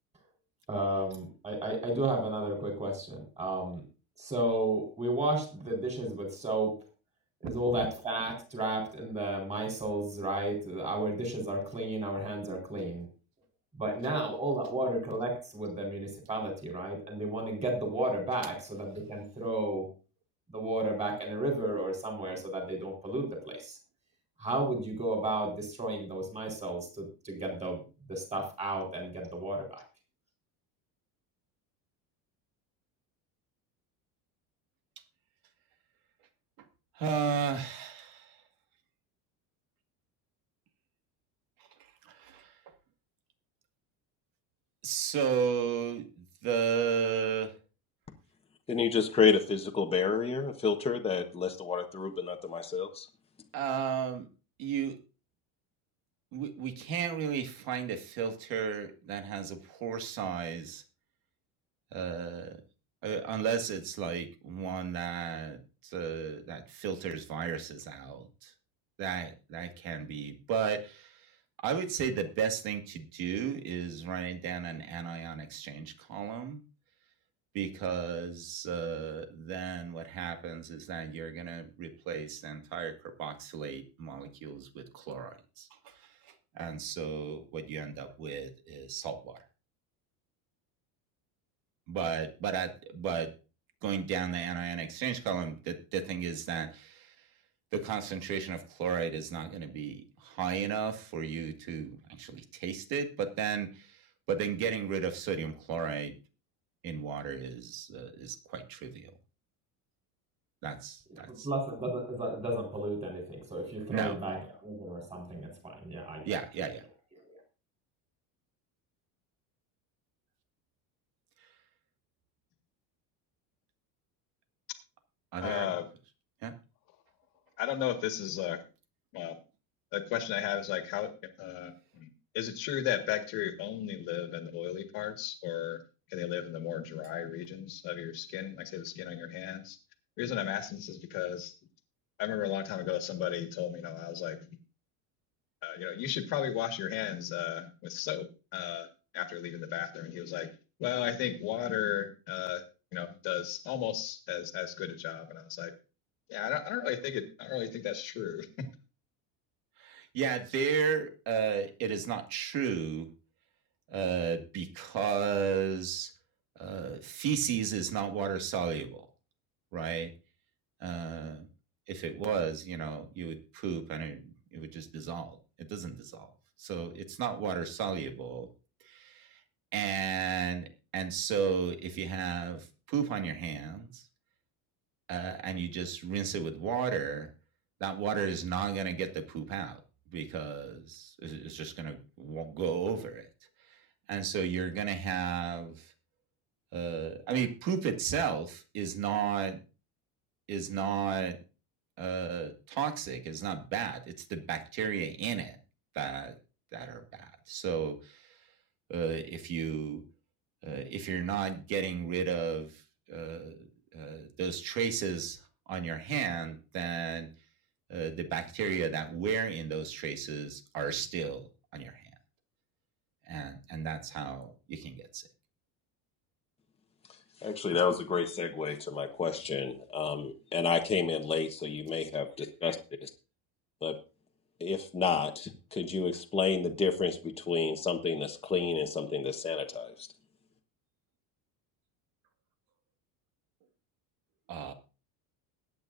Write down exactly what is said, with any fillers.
Um, I, I, I do have another quick question. Um, so we washed the dishes with soap. Is all that fat trapped in the micelles, right? Our dishes are clean, our hands are clean. But now all that water collects with the municipality, right? And they want to get the water back so that they can throw the water back in a river or somewhere so that they don't pollute the place. How would you go about destroying those micelles to, to get the, the stuff out and get the water back? Uh, so the Can you just create a physical barrier, a filter that lets the water through but not the micelles? um, you we, we can't really find a filter that has a pore size uh, uh, unless it's like one that uh, that filters viruses out. That that can be, but I would say the best thing to do is write down an anion exchange column, because uh, then what happens is that you're going to replace the entire carboxylate molecules with chlorides. And so what you end up with is salt water. But but at, but going down the anion exchange column, the, the thing is that the concentration of chloride is not going to be high enough for you to actually taste it. But then but then getting rid of sodium chloride in water is uh, is quite trivial. That's that's plus it doesn't it doesn't pollute anything. So if you throw no. it back or something, it's fine. Yeah. I yeah. Yeah. Yeah. Other, uh, yeah. I don't know if this is a well. The question I have is like, how uh, is it true that bacteria only live in the oily parts, or can they live in the more dry regions of your skin, like say the skin on your hands? The reason I'm asking this is because I remember a long time ago somebody told me, you know, I was like, uh, you know, you should probably wash your hands uh, with soap uh, after leaving the bathroom. And he was like, well, I think water, uh, you know, does almost as as good a job. And I was like, yeah, I don't, I don't really think it. I don't really think that's true. Yeah, there uh, it is not true uh, because uh, feces is not water soluble, right? Uh, if it was, you know, you would poop and it, it would just dissolve. It doesn't dissolve, so it's not water soluble. And and so if you have poop on your hands uh, and you just rinse it with water, that water is not going to get the poop out, because it's just going to go over it. And so you're going to have, uh, I mean, poop itself is not, is not uh, toxic. It's not bad. It's the bacteria in it that, that are bad. So uh, if you, uh, if you're not getting rid of uh, uh, those traces on your hand, then Uh, the bacteria that were in those traces are still on your hand. And, and that's how you can get sick. Actually, that was a great segue to my question. Um, and I came in late, so you may have discussed this. But if not, could you explain the difference between something that's clean and something that's sanitized? Uh,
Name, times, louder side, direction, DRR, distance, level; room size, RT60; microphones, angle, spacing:
voice 1, 0.7-3.8 4.2-6.8 7.4-13.1 13.7-19.9 20.5-23.8 24.4-27.8 28.1-29.8 111.3-116.3 117.2-117.4, right 1 dB, 15° right, 2 dB, 4.3 m, -33 dB
voice 2, 37.0-38.4 42.0-42.5 44.8-47.5 53.5-54.3 54.6-55.0 56.3-60.8 61.9-62.6 63.0-68.5 69.0-71.2 71.6-76.6 77.5-86.0 86.2-89.4 91.9-93.3 93.8-97.1 97.7-104.0 104.3-106.2 106.8-109.1 110.6-111.5 113.9-114.2 116.3-116.8 125.3-125.7 126.4-126.5 159.8-163.1 163.9-166.1 166.6-169.1 169.7-170.1 170.8-171.5 171.9-176.3 176.6-178.5 178.9-179.4 179.7-184.0 185.1-187.3 187.8-189.8 190.1-193.3 193.7-193.8 194.1-195.9 196.7-199.6 200.5-201.4 202.0-205.6 205.9-206.3 206.7-208.3 208.9-210.0 210.6-212.8 213.1-213.7 213.9-215.4 215.7-217.3 217.9-221.5 221.7-222.0 223.3-225.2 244.5-244.7, right 7 dB, 60° right, 7 dB, 2.0 m, -34 dB
voice 3, 48.7-53.1 227.4-232.8 233.0-233.1 233.8-233.9 234.6-239.9, left 5 dB, 15° left, 4 dB, 1.2 m, -30 dB
voice 4, 125.4-125.9 127.6-128.6 129.1-129.4 129.9-131.1 131.4-135.8 136.1-139.8 140.2-141.5 142.2-144.4 145.6-148.9 149.1-150.5 150.8-152.6 152.9-155.7 156.3-158.7, left 11 dB, 60° left, 6 dB, 1.9 m, -35 dB
21.5 x 9.2 x 2.6 m, 0.32 s
cardioid pair, 155°, 39 cm